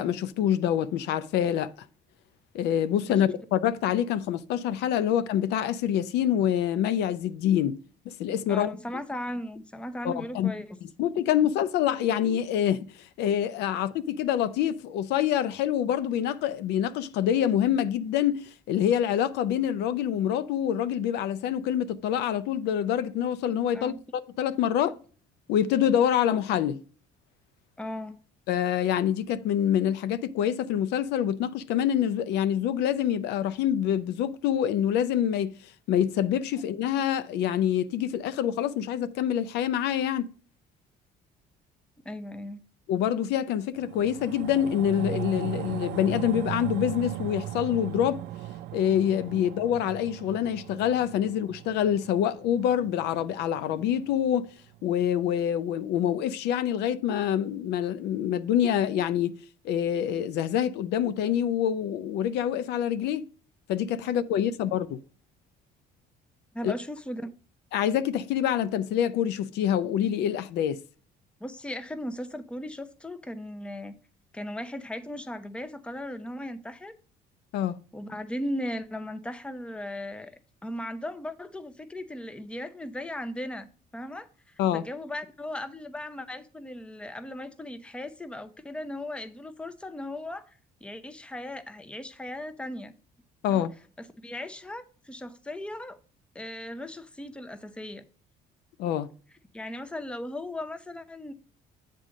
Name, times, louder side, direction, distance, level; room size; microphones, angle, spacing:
voice 1, 0.0-1.7 2.5-7.8 8.1-8.8 10.0-10.5 11.0-25.0 25.5-26.8 28.5-35.5 35.9-40.3 42.9-48.2 48.7-54.5 54.8-59.4 59.6-63.3 63.7-65.0 66.6-66.7 67.7-70.8 77.5-77.8 84.6-84.9 93.4-93.7 98.8-99.1, left 10 dB, 80° left, 0.5 m, -26 dB
voice 2, 8.5-10.8 23.7-24.0 27.8-28.2 42.0-42.6 66.5-67.3 71.4-74.0 74.3-76.9 77.9-80.3 80.6-84.3 84.7-90.5 90.8-92.9 93.5-93.6 94.0-96.0 96.3-98.1 99.5-101.3, left 1 dB, 5° left, 0.6 m, -37 dB
sound 1, 43.8-54.4 54.7-54.8, right 14 dB, 85° right, 0.4 m, -38 dB
7.3 x 3.8 x 5.1 m
cardioid pair, 110°, 17 cm